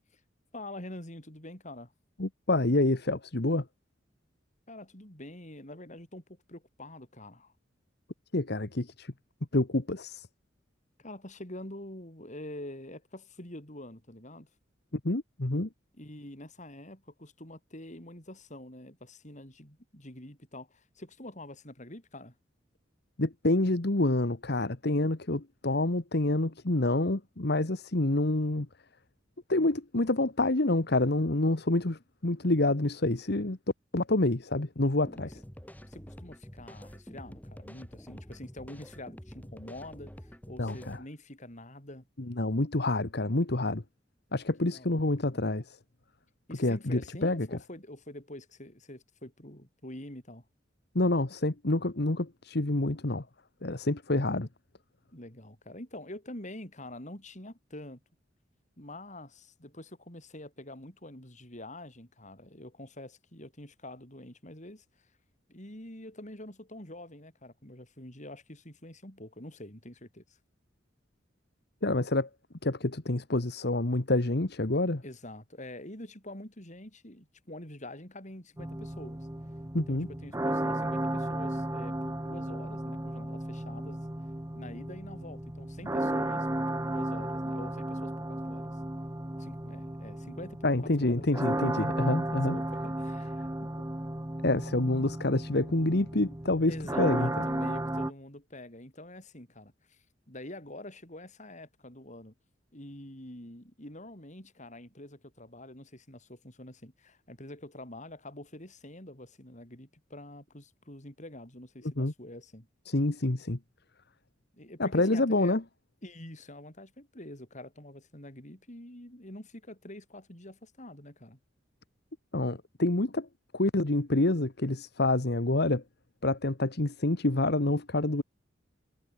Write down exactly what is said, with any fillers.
Fala, Renanzinho, tudo bem, cara? Opa, e aí, Phelps, de boa? Cara, tudo bem. Na verdade, eu tô um pouco preocupado, cara. Por que, cara? O que que te preocupas? Cara, tá chegando é, época fria do ano, tá ligado? Uhum, uhum. E nessa época costuma ter imunização, né? Vacina de, de gripe e tal. Você costuma tomar vacina pra gripe, cara? Depende do ano, cara. Tem ano que eu tomo, tem ano que não, mas assim, não, não tenho muito, muita vontade, não, cara. Não, não sou muito, muito ligado nisso aí. Se tomar, tomei, sabe? Não vou Você, atrás. você costuma ficar resfriado, cara? Muito assim? Tipo assim, se tem algum resfriado que te incomoda, ou Não, você cara. nem fica nada? Não, muito raro, cara, muito raro. Acho que é por Que isso da que eu não vou hora, muito cara. atrás. E você Porque a sempre foi gripe te assim, ou pega, foi, ou cara? foi, ou foi depois que você, você foi pro, pro I M E e tal? Não, não, sempre, nunca, nunca tive muito, não. Era, sempre foi raro. Legal, cara. Então, eu também, cara, não tinha tanto. Mas depois que eu comecei a pegar muito ônibus de viagem, cara, eu confesso que eu tenho ficado doente mais vezes. E eu também já não sou tão jovem, né, cara, como eu já fui um dia. Eu acho que isso influencia um pouco. Eu não sei, não tenho certeza. Cara, mas será que é porque tu tem exposição a muita gente agora? Exato. É, e do tipo, há muita gente, tipo, um ônibus de viagem cabe em cinquenta pessoas. Então, tipo, Uhum. eu tenho exposição a cinquenta pessoas é, por duas horas, né, com janelas fechadas na ida e na volta. Então, cem pessoas por duas horas, né, ou cem pessoas por quatro horas. Cinco- é, é, cinquenta por Ah, quatro entendi, horas, entendi, entendi. Aham, aham. desculpa. É, se algum dos caras tiver com gripe, talvez tu pegue, então. Exato, meio que todo mundo pega. Então é assim, cara. Daí agora chegou essa época do ano. E, e normalmente, cara, a empresa que eu trabalho, eu não sei se na sua funciona assim, a empresa que eu trabalho acaba oferecendo a vacina da gripe para os empregados. Eu não sei se na Uhum. sua é assim. Sim, sim, sim. E- é Ah, Porque pra assim, eles é bom, até, é, né? isso é uma vantagem para a empresa. O cara toma a vacina da gripe e, e não fica três, quatro dias afastado, né, cara? Então, tem muita coisa de empresa que eles fazem agora pra tentar te incentivar a não ficar doente.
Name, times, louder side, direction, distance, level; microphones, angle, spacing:
voice 1, 0.5-1.9 4.7-7.5 11.0-14.5 15.9-22.4 35.2-35.4 35.8-42.0 44.6-45.4 46.5-50.4 55.1-58.0 58.8-64.8 65.5-70.4 75.0-79.3 79.9-84.0 84.5-88.8 89.4-92.2 92.5-93.5 96.7-100.0 100.3-102.3 102.7-112.7 114.5-115.6 116.0-121.4, left 1 dB, 40° left, 6.8 m, -46 dB
voice 2, 2.2-3.6 8.3-9.1 9.5-10.3 15.0-15.7 23.2-28.7 29.5-33.6 33.9-35.3 40.6-41.0 42.3-43.8 44.3-45.8 46.6-47.5 50.9-53.2 53.6-54.5 71.8-72.3 72.6-75.0 79.7-80.1 90.6-92.6 94.4-97.3 112.0-112.1 112.9-113.6 114.8-115.6 122.3-123.3 123.5-125.8 126.2-128.2, left 2 dB, 60° left, 1.5 m, -27 dB
sound 1, 35.1-41.1, equal, 10° left, 2.5 m, -47 dB
sound 2, 78.6-98.1, right 1 dB, 15° right, 1.2 m, -34 dB
head